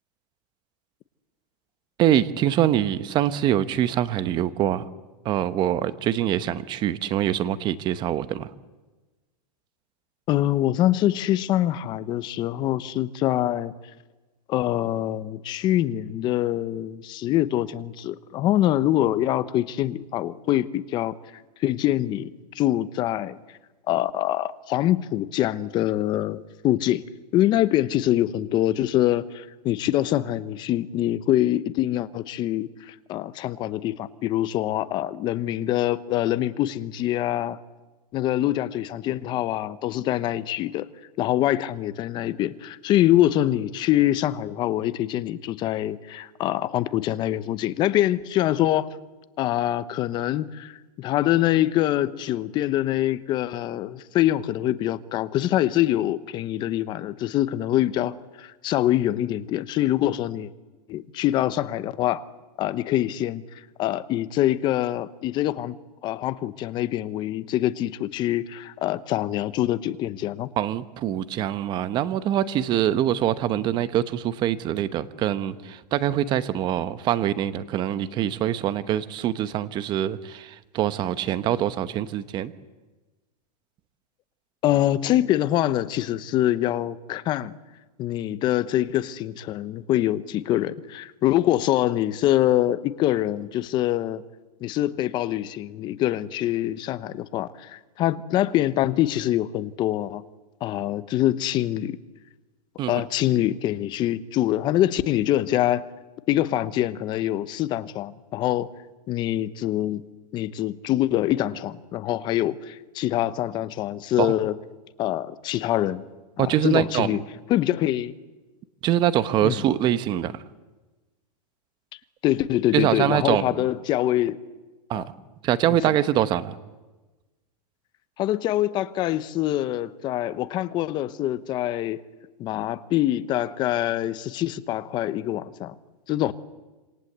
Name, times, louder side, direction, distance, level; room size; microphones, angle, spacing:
voice 1, 2.0-4.8 5.2-8.5 70.6-82.5 102.8-103.0 114.2-114.3 116.4-117.2 118.8-120.3 122.7-123.5 124.9-125.0 125.4-126.6, right 11 dB, 20° right, 1.0 m, -24 dB
voice 2, 10.3-13.7 14.5-23.4 23.9-27.0 27.3-37.6 38.1-40.9 41.2-48.9 49.4-50.7 51.0-60.5 60.9-62.2 62.6-63.4 63.8-65.7 66.0-70.5 84.6-87.5 88.0-94.2 94.6-100.2 100.6-102.0 102.9-105.8 106.3-108.7 109.1-110.0 110.3-114.6 115.0-116.0 116.4-117.2 117.5-118.1 119.4-119.6 122.2-124.4 124.9-125.1 128.2-132.0 132.4-135.7 136.1-136.3, left 13 dB, 20° left, 0.9 m, -24 dB
27.0 x 26.5 x 8.1 m
hypercardioid pair, 160°, 21 cm